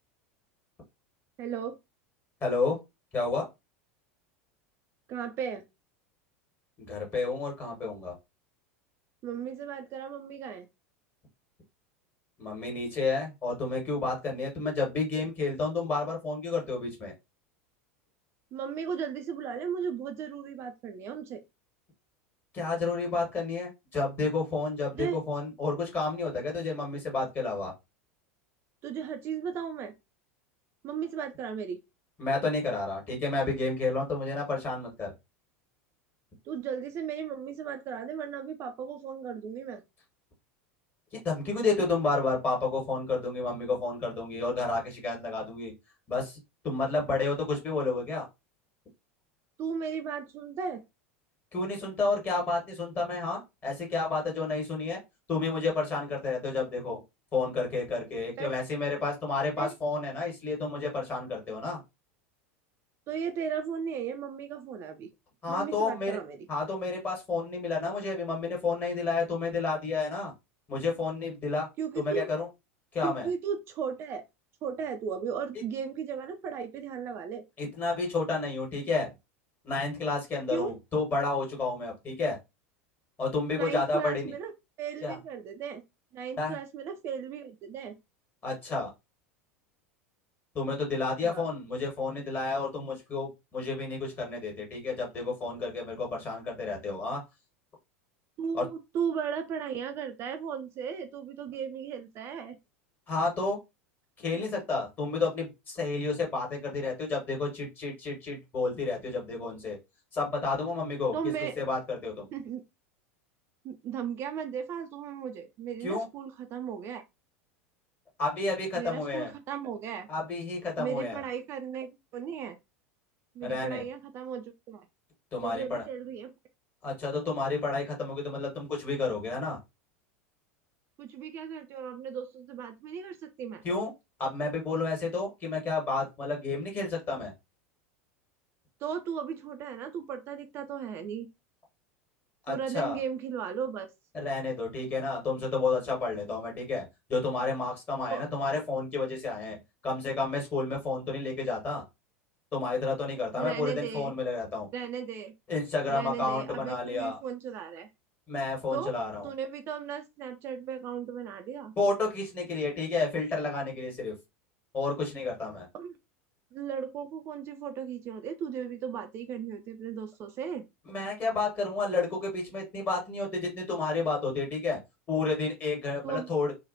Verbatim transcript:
Hello. Hello. क्या हुआ? कहाँ पे है? घर पे हूँ और कहाँ पे होऊंगा? मम्मी से बात करा, मम्मी कहाँ है? मम्मी नीचे है। और तुम्हें क्यों बात करनी है? तो मैं जब भी गेम खेलता हूँ तुम बार बार फोन क्यों करते हो बीच में? मम्मी को जल्दी से बुला ले, मुझे बहुत जरूरी बात करनी है उनसे। क्या जरूरी बात करनी है? जब देखो फोन, जब तुझे देखो फोन, और कुछ काम नहीं होता क्या तुझे मम्मी से बात के अलावा? तुझे हर चीज बताऊं मैं? मम्मी से बात करा मेरी। मैं तो नहीं करा रहा, ठीक है? मैं अभी गेम खेल रहा हूँ तो मुझे ना परेशान मत कर। तू जल्दी से मेरी मम्मी से बात करा दे, वरना अभी पापा को फोन कर दूंगी मैं। ये धमकी क्यों देते हो तुम बार बार? पापा को फोन कर दूंगी, मम्मी को फोन कर दूंगी और घर आके शिकायत लगा दूंगी। बस। तुम मतलब बड़े हो तो कुछ भी बोलोगे क्या? तू मेरी बात सुनता है? क्यों नहीं सुनता? और क्या बात नहीं सुनता मैं? हाँ, ऐसी क्या बात है जो नहीं सुनी है? तुम ही मुझे परेशान करते रहते हो जब देखो। फोन करके करके एक तो ए, वैसे ही मेरे पास, तुम्हारे ए, पास फोन है ना, इसलिए तुम मुझे परेशान करते हो ना। तो ये तेरा फोन नहीं है, ये मम्मी का फोन है अभी। हाँ मम्मी से तो बात मेरे करा मेरी। हाँ तो मेरे पास फोन नहीं मिला ना मुझे अभी। मम्मी ने फोन नहीं दिलाया, तुम्हें दिला दिया है ना। मुझे फोन नहीं दिला क्योंकि तो मैं तू क्या करूं? क्या मैं? क्योंकि तू छोटा है। छोटा है तू अभी, और इत, गेम की जगह ना पढ़ाई पे ध्यान लगा ले। इतना भी छोटा नहीं हूँ, ठीक है? नाइन्थ क्लास के अंदर क्यों? हूँ तो बड़ा हो चुका हूँ मैं अब, ठीक है? और तुम भी कोई नाइन्थ ज्यादा बड़ी क्लास नहीं। में ना फेल क्या? भी कर देते हैं। नाइन्थ क्या? क्लास में ना फेल भी कर देते हैं। अच्छा। तुम्हें तो दिला दिया हाँ। फोन, मुझे फोन नहीं दिलाया और तुम मुझको मुझे भी नहीं कुछ करने देते, ठीक है? जब देखो फोन करके मेरे को परेशान करते रहते हो, हाँ। तू और तू बड़ा पढ़ाइयाँ करता है फोन से, तू भी तो गेम ही खेलता है। हाँ तो खेल नहीं सकता? तुम भी तो अपनी सहेलियों से बातें करती रहती हो जब देखो, चिट चिट चिट चिट बोलती रहती हो जब देखो उनसे। सब बता दूंगा मम्मी को तो किस मैं किस से बात करते हो तुम। धमकियां मत दे फालतू में मुझे। मेरी ना क्यों? स्कूल खत्म हो गया है। अभी अभी खत्म मेरा हुए स्कूल हैं। खत्म हो गया है। अभी ही खत्म मेरी हुए हैं। पढ़ाई करने को नहीं है। मेरी रहने। पढ़ाइयाँ खत्म हो चुकी है। तुम्हारी इंटरव्यू पढ़ चल रही है। अच्छा, तो तुम्हारी पढ़ाई खत्म होगी तो मतलब तुम कुछ भी करोगे, है ना? कुछ भी क्या करती हूँ? अपने दोस्तों से बात भी नहीं कर सकती मैं? क्यों? अब मैं भी बोलूं ऐसे तो कि मैं क्या बात, मतलब गेम नहीं खेल सकता मैं? तो तू अभी छोटा है ना, तू पढ़ता लिखता तो है नहीं। पूरा अच्छा। दिन गेम खिलवा लो बस। रहने दो, ठीक है ना? तुमसे तो बहुत अच्छा पढ़ लेता हूँ मैं, ठीक है? जो तुम्हारे मार्क्स कम आए तो ना, तुम्हारे फोन की वजह से आए हैं। कम से कम मैं स्कूल में फोन तो नहीं लेके जाता। तुम्हारी तरह तो नहीं करता मैं पूरे रहने दिन दे। फोन में लगा रहता हूँ। रहने दे। इंस्टाग्राम रहने दे, अकाउंट अभी बना तू लिया। भी फोन चला रहा है। मैं फोन तो चला रहा हूँ। तूने भी तो अपना स्नैपचैट पे अकाउंट बना दिया। फोटो खींचने के लिए, ठीक है? फिल्टर लगाने के लिए सिर्फ, और कुछ नहीं करता मैं। लड़कों को कौन सी फोटो खींचनी होती है? तुझे भी तो बातें ही करनी होती है अपने दोस्तों से। मैं क्या बात करूंगा? लड़कों के बीच में इतनी बात नहीं होती जितनी तुम्हारी बात होती है, ठीक है? पूरे दिन एक घर, तो मतलब थोड़े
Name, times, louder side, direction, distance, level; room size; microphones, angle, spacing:
voice 1, 1.4-1.8 5.1-5.6 9.2-10.7 18.5-21.4 24.9-25.2 28.8-29.9 30.8-31.8 36.4-39.8 49.6-50.8 58.4-58.5 59.6-59.7 63.1-65.1 65.5-66.4 71.8-72.3 73.0-74.2 74.6-77.4 80.5-80.7 83.5-84.5 84.8-85.8 86.1-88.0 91.2-91.4 98.4-102.6 111.1-111.5 112.3-112.6 113.6-117.0 118.8-120.1 120.8-122.6 123.4-124.9 125.4-126.3 131.0-133.6 138.8-141.3 142.5-143.9 148.1-148.2 153.4-154.1 154.7-155.3 155.9-157.9 158.7-158.9 159.2-161.7 165.7-165.9 166.5-170.6 176.0-176.3, right 7 dB, 35° right, 0.4 m, -36 dB
voice 2, 2.4-2.8 3.1-3.4 6.8-8.1 12.4-17.1 22.5-27.7 32.2-35.1 41.2-45.7 46.1-46.4 46.6-48.3 51.5-55.0 55.3-57.0 57.3-61.8 65.4-66.2 66.5-70.3 70.7-71.7 72.0-72.5 72.9-73.3 77.6-79.1 79.6-82.4 83.2-84.3 85.0-85.2 86.4-86.6 88.4-88.9 90.5-97.2 98.5-98.6 103.1-103.6 104.2-109.8 110.1-111.2 111.6-112.3 115.8-116.0 118.2-119.3 120.1-121.2 123.4-123.8 125.3-125.8 126.8-129.6 133.6-133.9 134.2-137.3 142.5-143.0 144.1-151.8 152.5-154.7 155.5-157.2 158.3-159.3 161.8-164.1 164.7-165.6 170.9-174.8 175.1-176.5, left 3 dB, 25° left, 1.4 m, -31 dB
3.1 x 2.2 x 2.6 m
figure-of-eight pair, 80°, 7 cm